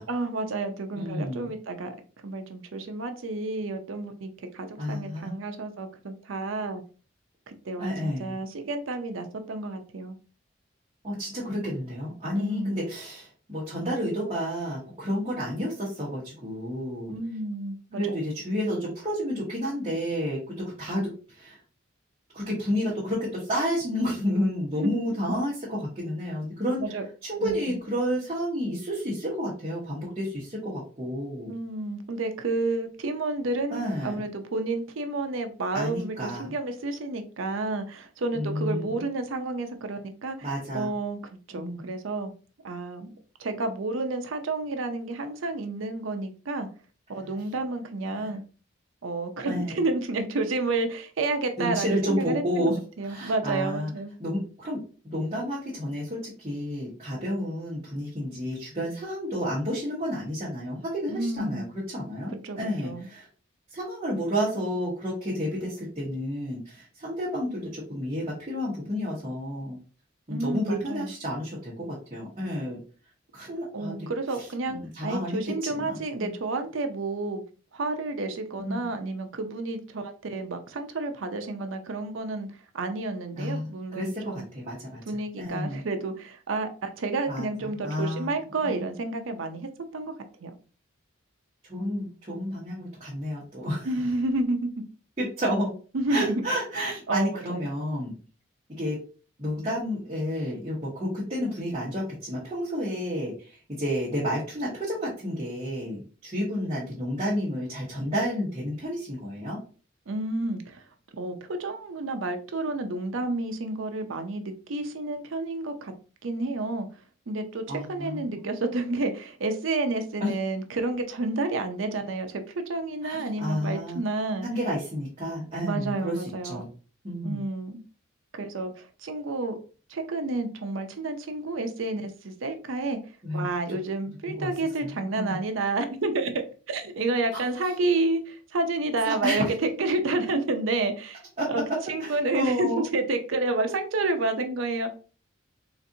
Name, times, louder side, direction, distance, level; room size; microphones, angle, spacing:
voice 1, 0.1-1.9 2.2-6.8 7.5-10.1 12.3-12.8 17.1-18.0 24.8-24.9 26.8-27.0 27.4-27.8 31.5-41.2 41.5-42.3 42.6-43.1 43.4-46.7 47.1-48.4 49.0-52.7 53.0-54.1 61.1-61.7 62.4-63.1 70.3-71.1 73.7-77.4 77.7-82.5 82.7-84.5 85.1-90.1 90.4-90.5 93.8-94.7 95.9-96.4 96.8-97.7 110.1-110.8 111.1-115.9 116.2-116.9 117.3-122.4 122.7-124.5 125.6-126.6 127.2-127.8 128.4-129.6 129.9-133.0 133.3-141.2 141.5-141.6 141.9-144.9, right 2 dB, 85° right, 0.5 m, -30 dB
voice 2, 0.9-1.5 4.8-5.4 7.8-8.4 11.0-17.1 17.9-21.6 22.3-26.9 27.2-31.5 33.7-34.2 35.7-36.5 38.3-39.0 40.4-40.9 41.5-41.8 48.1-48.4 49.4-49.8 51.6-52.8 53.0-53.9 54.2-54.8 55.0-63.3 63.7-69.8 70.3-72.8 73.3-74.1 74.7-76.3 78.6-78.8 83.4-85.0 85.4-85.8 87.3-88.3 88.6-88.8 91.7-93.9 95.2-95.7 96.1-98.1 98.8-99.0 99.4-109.6 117.7-118.2 120.2-120.3 123.0-124.0 124.4-126.7 127.0-127.4 133.2-133.8 134.3-134.5 134.9-135.4 139.1-139.4 141.4-141.5 142.0-142.8 143.7-143.8, equal, 30° right, 1.0 m, -31 dB
4.0 x 2.5 x 2.6 m
head